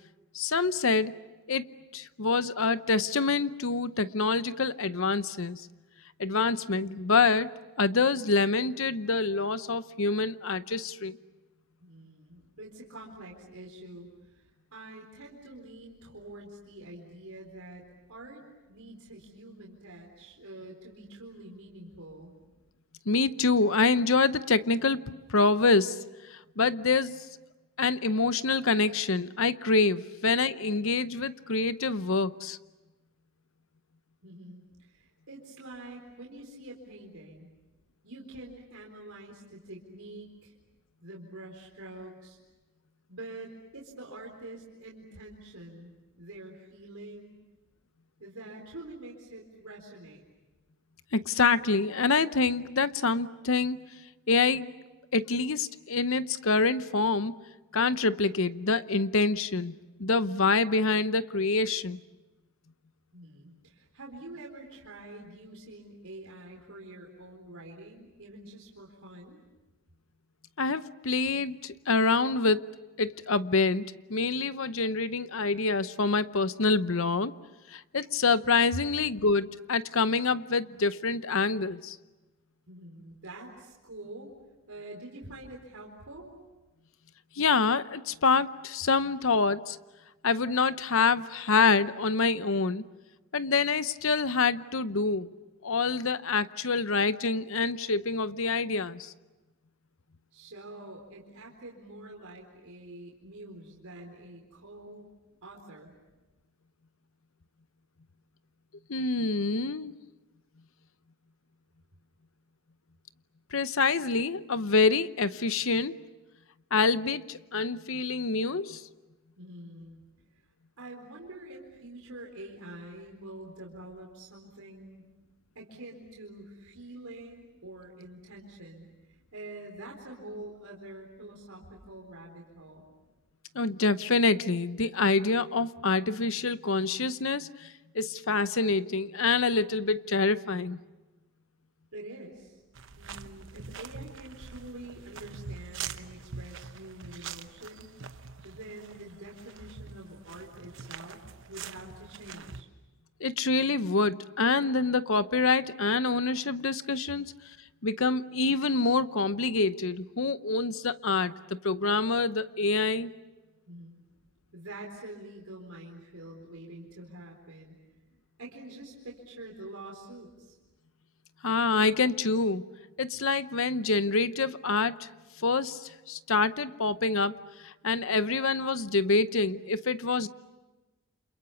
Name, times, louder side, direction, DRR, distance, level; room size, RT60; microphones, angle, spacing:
voice 1, 0.3-1.2 1.5-1.6 1.9-5.6 6.2-7.5 7.8-11.2 23.1-26.0 26.6-27.2 27.8-32.6 51.1-53.8 54.3-54.7 55.1-57.3 57.7-59.7 60.0-62.0 70.6-72.6 73.0-77.3 77.7-82.0 87.4-89.8 90.2-92.8 93.3-95.3 95.6-99.1 108.9-109.9 113.5-116.0 116.7-118.8 133.5-137.7 137.9-140.8 153.2-157.3 157.8-161.3 161.6-163.1 171.4-172.7 173.0-175.1 175.4-177.3 177.6-180.3, left 4 dB, 65° left, 14 dB, 0.8 m, -26 dB
voice 2, 11.8-17.8 18.1-22.3 34.2-37.5 38.0-40.5 41.0-42.4 43.1-45.9 46.2-47.4 48.2-50.2 63.1-69.4 82.7-84.3 84.7-86.3 100.3-105.1 105.4-105.9 119.4-120.0 120.4-120.5 120.8-125.0 125.5-132.8 141.9-142.6 142.9-147.9 148.4-151.2 151.5-152.7 163.7-164.0 164.5-167.8 168.4-170.6, right 1 dB, 80° right, -1 dB, 4.2 m, -46 dB
sound 1, 142.7-152.6, right 6 dB, 55° right, 1.0 m, -44 dB
30.0 x 27.5 x 7.1 m, 1.1 s
head